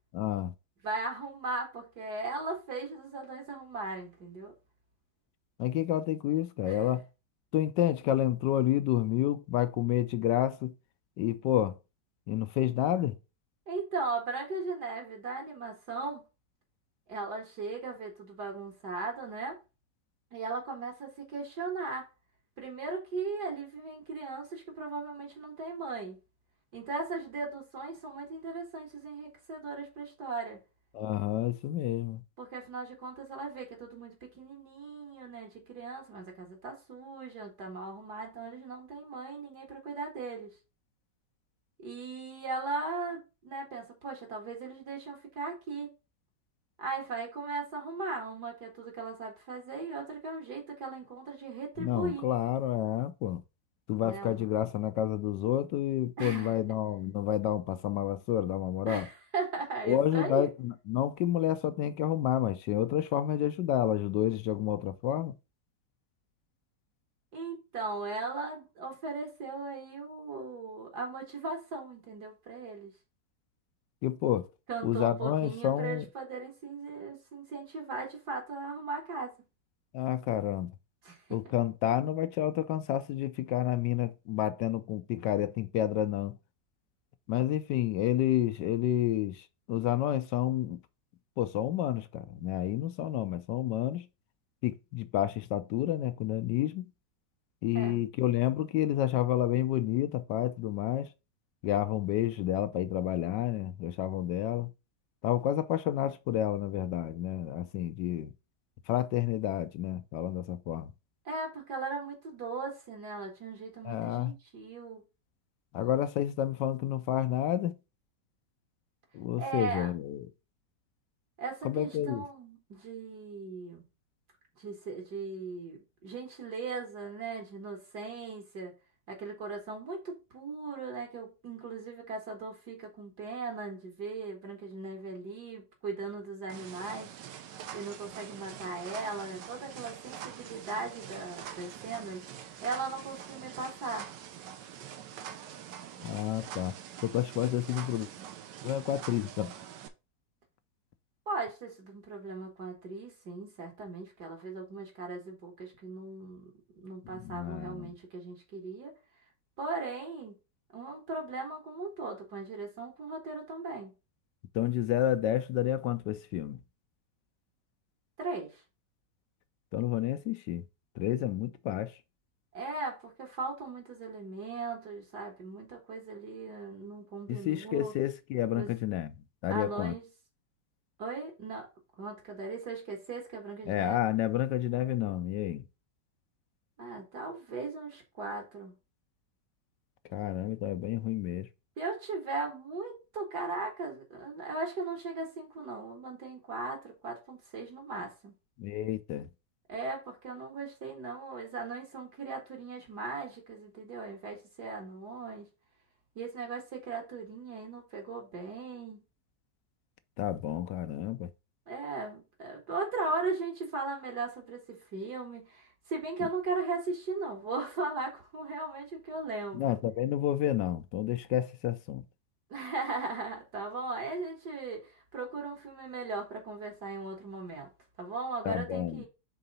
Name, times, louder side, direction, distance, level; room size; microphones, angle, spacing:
voice 1, 0.1-0.5 5.6-7.1 7.5-10.7 11.2-11.8 12.3-13.2 30.9-32.2 51.8-53.4 53.9-59.1 59.8-65.3 74.0-74.5 74.8-76.1 79.9-80.7 81.3-86.4 87.3-90.8 91.4-94.1 94.6-96.9 97.6-101.1 101.6-104.7 105.2-108.3 108.9-110.9 113.8-114.3 115.7-117.7 119.1-120.3 121.6-122.2 146.0-146.7 147.0-148.1 148.6-149.5 157.1-157.9 164.5-166.6 169.7-170.6 171.0-172.0 177.3-179.1 179.4-179.9 183.7-185.6 190.1-191.5 198.6-199.3 210.2-211.3 219.5-222.0 228.4-229.1, left 12 dB, 80° left, 1.2 m, -30 dB
voice 2, 0.8-4.5 6.6-6.8 13.7-16.2 17.1-19.6 20.3-22.1 22.6-26.2 26.7-30.6 32.4-40.5 41.8-45.9 46.8-52.2 54.0-54.5 56.2-56.6 58.9-60.5 67.3-72.9 74.7-79.3 81.0-81.4 97.7-98.1 111.3-115.0 119.4-119.9 121.4-123.8 124.6-128.7 129.1-137.1 137.7-142.3 142.6-144.1 151.3-158.9 159.6-160.4 160.7-163.9 168.2-168.6 172.5-177.9 178.6-178.8 179.5-180.1 181.0-181.7 182.0-184.1 186.8-188.7 191.8-198.3 199.7-205.5 206.2-209.0 211.7-219.8 222.5-227.7 228.0-229.1, right 3 dB, 65° right, 2.4 m, -38 dB
sound 1, 136.5-149.9, right 10 dB, 85° right, 1.3 m, -45 dB
4.8 x 3.9 x 5.4 m
omnidirectional pair, 1.9 m